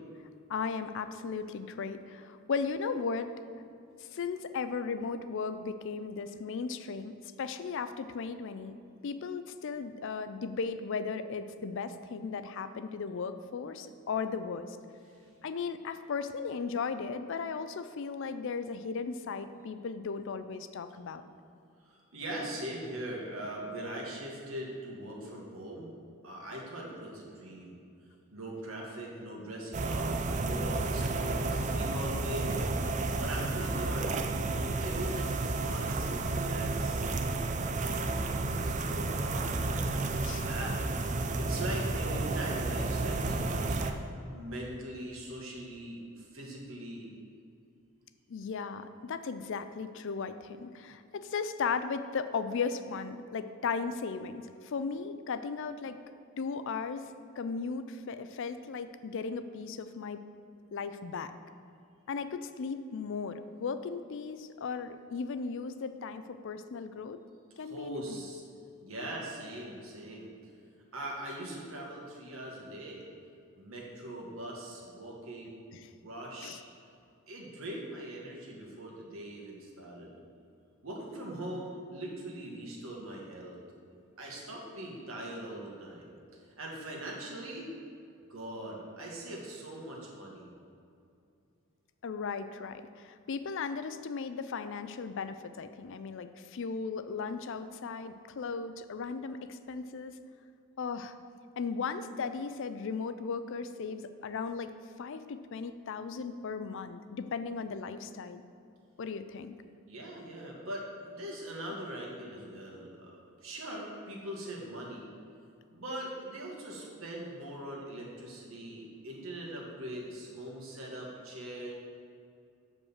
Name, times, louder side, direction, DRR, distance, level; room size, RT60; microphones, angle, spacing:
voice 1, 0.5-3.3 4.0-8.7 9.0-14.8 15.4-21.2 40.2-40.5 48.3-56.0 56.4-60.2 60.7-61.3 62.1-67.2 67.6-68.2 75.7-75.9 76.4-76.6 92.0-100.2 100.8-101.2 101.6-104.7 105.0-108.4 109.0-109.5, left 5 dB, 60° left, 11 dB, 0.4 m, -36 dB
voice 2, 21.9-25.9 26.2-27.7 28.3-32.6 33.2-34.2 34.8-37.1 37.8-40.8 41.4-43.8 44.3-47.1 67.6-68.4 68.8-70.3 70.9-73.1 73.6-75.6 75.9-76.6 77.3-80.1 80.8-83.6 84.2-86.1 86.6-87.7 88.3-90.5 109.9-115.1 115.7-121.7, right 1 dB, 65° right, -2 dB, 1.8 m, -41 dB
sound 1, 29.7-43.9, right 2 dB, 35° right, 0.5 m, -31 dB
6.5 x 5.3 x 7.1 m, 2.5 s
head